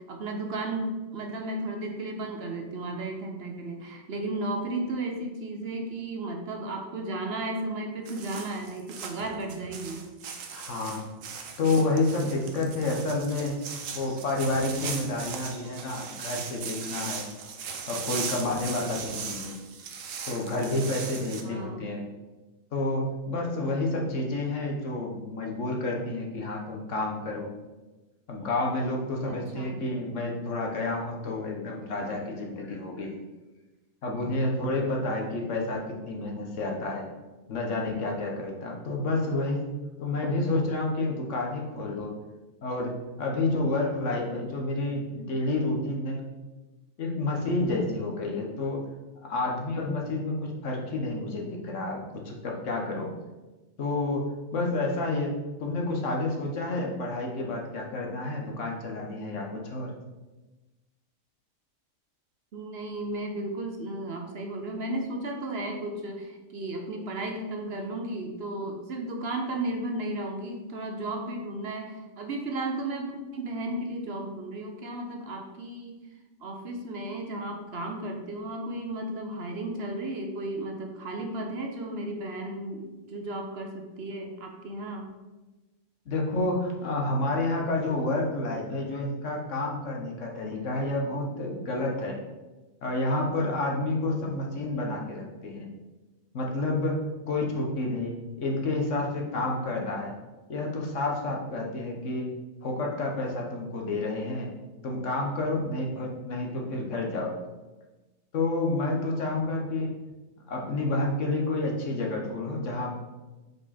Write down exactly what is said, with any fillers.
अपना दुकान मतलब मैं थोड़ी देर के लिए बंद कर देती हूँ, आधा एक घंटा के लिए। लेकिन नौकरी तो ऐसी चीज़ है कि मतलब आपको जाना है समय पे तो जाना है, नहीं तो पगार कट जाएगी। हाँ, तो वही सब दिक्कत है असल में। वो पारिवारिक जिम्मेदारियाँ भी है ना, घर से देखना है और कोई कमाने वाला भी नहीं है, तो घर भी पैसे भेजने होते हैं। तो बस वही सब चीजें हैं जो मजबूर करती हैं कि हाँ तुम काम करो। अब गांव में लोग तो समझते अच्छा। हैं कि मैं थोड़ा गया हूँ तो एकदम राजा की जिंदगी होगी। अब उन्हें थोड़े पता है कि पैसा कितनी मेहनत से आता है, न जाने क्या क्या करता हूँ। तो बस वही, तो मैं भी सोच रहा हूँ कि एक दुकान ही खोल लूँ। और अभी जो वर्क लाइफ है, जो मेरी डेली रूटीन है, एक मशीन जैसी हो गई है। तो आदमी और मशीन में कुछ फर्क ही नहीं मुझे दिख रहा, कुछ कब क्या करूं। तो बस ऐसा ही है। तुमने कुछ आगे सोचा है, पढ़ाई के बाद क्या करना है, दुकान चलानी है या कुछ और? नहीं, मैं बिल्कुल स- आप सही बोल रहे हो। मैंने सोचा तो है कुछ कि अपनी पढ़ाई खत्म कर लूंगी तो सिर्फ दुकान पर निर्भर नहीं रहूंगी, थोड़ा जॉब भी ढूंढना है। अभी फिलहाल तो मैं अपनी बहन के लिए जॉब ढूंढ रही हूँ। क्या मतलब आपकी ऑफिस में जहाँ आप काम करते हो वहाँ कोई मतलब हायरिंग चल रही है, कोई मतलब खाली पद है जो मेरी बहन जो जॉब कर सकती है आपके यहाँ? देखो, अ, हमारे यहाँ का जो वर्क लाइफ है, जो इनका काम करने का तरीका है, यह बहुत गलत है। अ, यहाँ पर आदमी को सब मशीन बना के रखते हैं। मतलब कोई छुट्टी नहीं, इनके हिसाब से काम करना है। यह तो साफ साफ कहते हैं कि फोकट का पैसा तुमको दे रहे हैं, तुम काम करो, नहीं फिर नहीं तो फिर घर जाओ। तो मैं तो चाहूंगा कि अपनी बहन के लिए कोई अच्छी जगह ढूंढो जहाँ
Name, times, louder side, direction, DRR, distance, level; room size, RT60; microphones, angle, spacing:
voice 1, 0.0-10.0 21.4-21.9 29.3-29.8 62.5-76.0 76.4-85.0, right 2 dB, 55° right, 2 dB, 1.0 m, -34 dB
sound 1, 8.1-21.4, right 6 dB, 80° right, 1.1 m, -38 dB
voice 2, 10.5-11.0 11.6-13.6 13.9-17.2 17.9-19.6 20.3-22.0 22.7-27.5 28.3-33.1 34.0-37.0 37.5-39.7 40.0-42.1 42.6-46.2 47.0-48.8 49.2-53.1 53.8-59.9 86.1-92.2 92.8-95.7 96.3-97.0 97.3-100.1 100.5-102.3 102.6-104.5 104.8-107.4 108.3-109.9 110.5-113.0, left 2 dB, 70° left, 0 dB, 1.4 m, -29 dB
5.1 x 4.9 x 4.2 m, 1.1 s
omnidirectional pair, 1.3 m